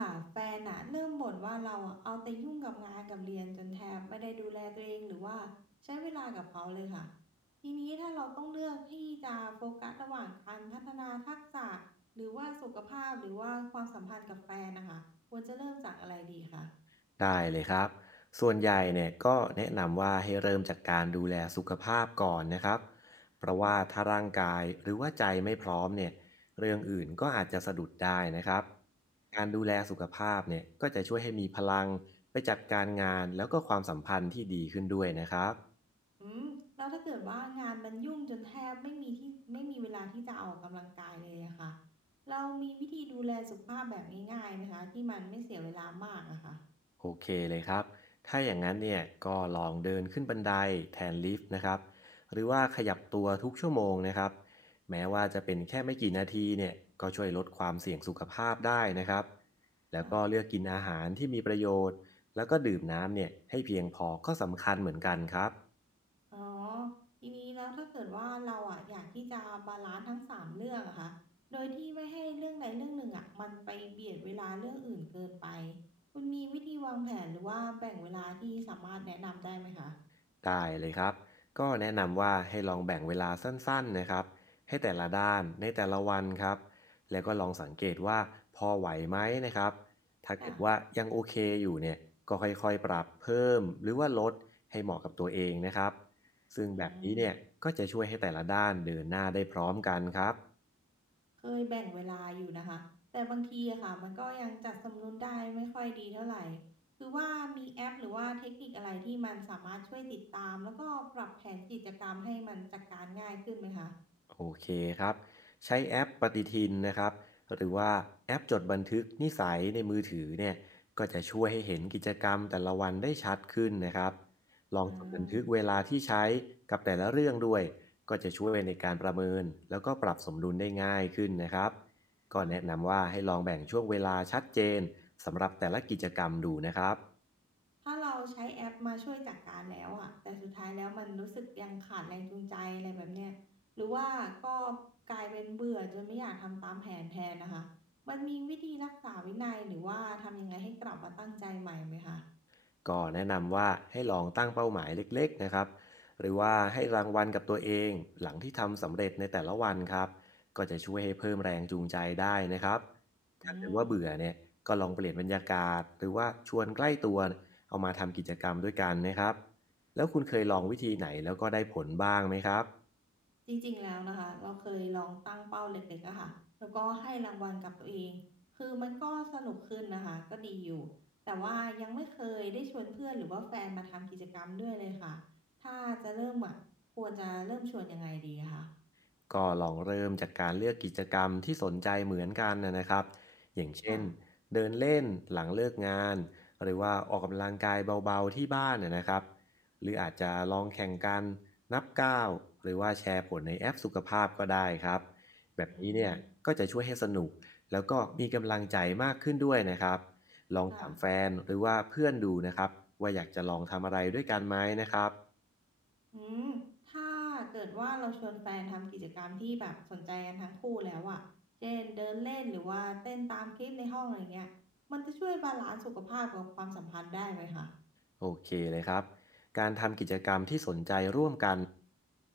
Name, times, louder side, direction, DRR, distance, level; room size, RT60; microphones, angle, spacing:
voice 1, 0.0-5.5 5.9-7.1 7.6-11.8 12.2-15.0 15.3-16.7 23.5-23.8 29.3-29.4 36.2-41.7 42.3-46.6 60.0-60.2 66.3-66.9 67.2-71.1 71.5-75.8 76.1-79.9 90.4-90.6 96.7-97.2 101.4-102.8 103.1-106.6 107.0-112.6 112.9-113.9 124.8-125.4 132.4-132.6 137.9-143.3 143.8-144.8 145.1-147.6 148.1-152.2 163.4-163.9 173.5-176.3 176.6-178.2 178.6-180.9 181.3-185.2 185.6-186.6 187.0-188.7 193.9-194.0 205.7-206.2 210.7-210.9 216.1-216.6 216.9-221.2 221.6-224.5 224.9-227.7, right 2 dB, 25° right, 3 dB, 4.0 m, -41 dB
voice 2, 17.2-26.1 26.6-28.6 29.3-32.0 32.3-35.5 47.0-47.9 48.2-54.3 54.9-59.3 59.9-61.9 62.4-65.5 80.4-81.1 81.6-84.2 84.7-86.6 87.1-88.3 88.5-89.7 90.2-92.0 92.3-94.3 94.7-95.9 96.5-100.4 114.4-117.1 117.5-124.1 124.7-126.4 126.7-127.7 128.1-131.7 132.3-134.9 135.2-137.0 152.8-160.1 160.6-162.8 163.4-164.3 164.7-167.3 167.7-169.4 170.0-172.7 189.3-194.1 194.5-199.2 199.8-201.4 201.7-205.0 205.6-210.0 210.3-212.7 213.0-215.1 228.2-229.0 229.5-231.7, left 2 dB, 15° left, 14 dB, 0.9 m, -33 dB
23.5 x 13.0 x 3.6 m, 0.39 s
head